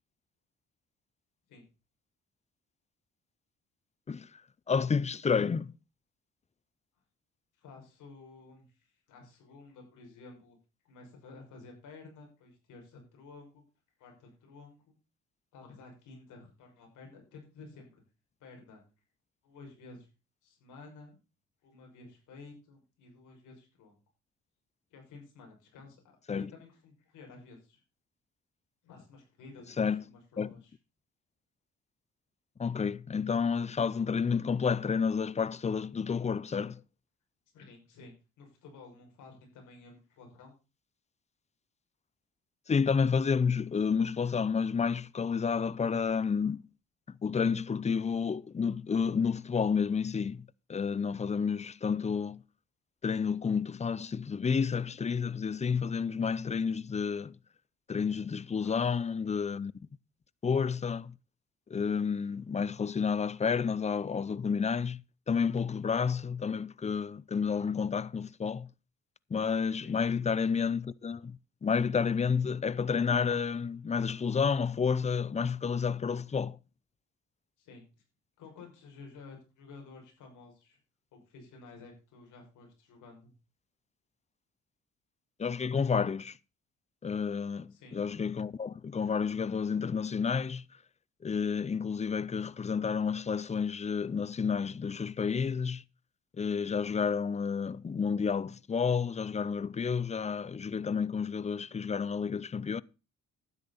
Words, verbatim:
Aos tipos de treino. Faço à segunda, por exemplo, começo a fa- a fazer perna, depois terça tronco, quarta tronco, talvez à quinta retorno à perna. Tento fazer sempre perna duas vezes por semana, uma vez peito e duas vezes tronco. Que é o fim de semana, descanso. Ah, e Certo, também costumo correr às vezes. Faço umas corridas, umas, certo, umas certo. provas. Ok, então fazes um treinamento completo, treinas as partes todas do teu corpo, certo? Sim, sim. No futebol não fazem também a musculação? Sim, também fazemos eh, musculação, mas mais focalizada para hum, o treino desportivo no, eh, no futebol mesmo em si. Eh, não fazemos tanto treino como tu fazes, tipo de bíceps, tríceps e assim, fazemos mais treinos de treinos de explosão, de força, hum, mais relacionado às pernas, ao- aos abdominais, também um pouco de braço, também porque temos algum contacto no futebol, mas maioritariamente, maioritariamente é para treinar hum, mais a explosão, a força, mais focalizado para o futebol. Sim. Com quantos jo- jo- jogadores famosos ou profissionais é que tu já foste jogando? Já joguei com vários, eh, Sim. já joguei com, com vários jogadores internacionais, eh, inclusive é que representaram as seleções eh, nacionais dos seus países, eh, já jogaram eh, Mundial de Futebol, já jogaram Europeu, já joguei também com jogadores que jogaram a Liga dos Campeões.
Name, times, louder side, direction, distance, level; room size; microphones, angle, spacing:
voice 1, 4.7-5.7 26.3-26.5 29.8-30.0 30.4-30.5 32.6-36.8 42.7-46.6 47.1-52.4 53.0-57.4 57.9-59.9 60.4-61.2 61.7-68.7 69.3-76.6 85.4-86.4 87.0-90.6 91.2-95.8 96.4-102.8, left 6 dB, 25° left, 0.5 m, -30 dB
voice 2, 7.6-10.6 10.8-13.6 14.0-15.0 15.5-17.9 18.4-18.8 19.4-20.1 20.4-21.2 21.6-23.9 24.9-26.0 26.3-27.8 28.8-30.7 37.5-40.5 58.6-58.8 69.8-70.0 77.6-77.9 78.4-80.8 81.1-83.3 87.7-88.0, left 3 dB, 85° left, 6.2 m, -52 dB
12.0 x 10.0 x 4.1 m
cardioid pair, 90°, 30 cm